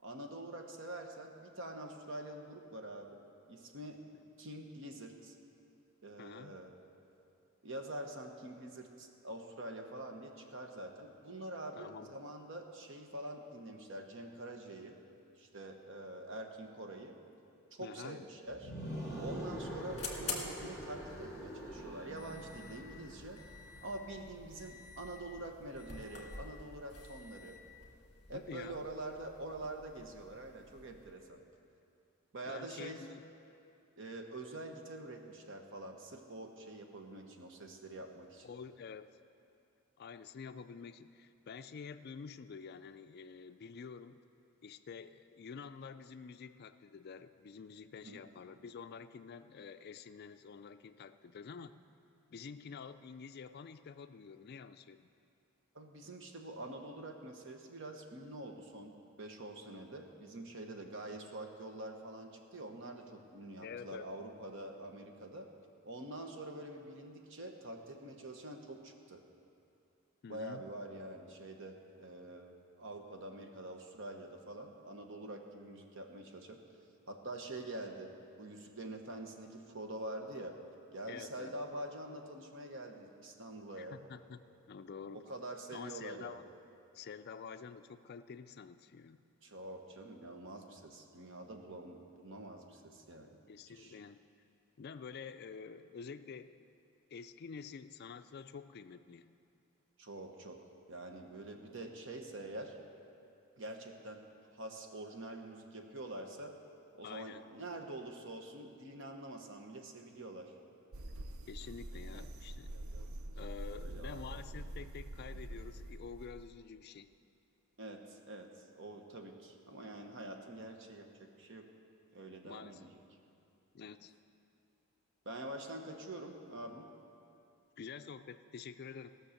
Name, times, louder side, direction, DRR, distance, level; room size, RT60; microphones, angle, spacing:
voice 1, 0.0-3.2 3.5-4.0 4.4-5.4 6.0-6.7 7.6-15.0 15.3-17.2 17.7-18.7 19.2-23.4 23.8-27.6 28.3-31.4 32.3-33.0 34.0-38.5 48.0-48.2 55.7-65.5 65.8-69.2 70.3-76.6 77.1-78.1 78.4-80.6 80.9-84.0 85.1-86.4 89.4-93.3 93.7-94.0 100.0-100.6 100.9-102.8 103.6-104.2 104.5-106.5 106.9-110.5 113.8-114.2 117.8-118.5 118.8-121.6 122.1-122.9 125.2-126.9, right 1 dB, 60° right, 4 dB, 1.1 m, -46 dB
voice 2, 6.2-6.6 11.8-12.2 17.8-18.2 28.3-28.9 32.5-33.3 38.4-39.1 40.0-44.2 44.6-51.7 52.3-55.1 63.6-64.1 70.2-70.6 81.1-81.6 83.8-85.3 85.7-86.4 86.9-89.2 93.5-94.2 94.8-96.7 97.1-99.3 107.0-107.4 111.5-112.7 113.3-117.1 122.4-122.9 123.7-124.1 127.8-129.1, left 6 dB, 50° left, 11 dB, 0.3 m, -48 dB
sound 1, 18.5-23.5, equal, 15° right, 2.1 m, -44 dB
sound 2, 18.8-31.2, left 4 dB, 30° left, 1.6 m, -49 dB
sound 3, 110.9-116.5, right 1 dB, 80° right, 0.6 m, -45 dB
16.5 x 6.3 x 6.6 m, 2.5 s
head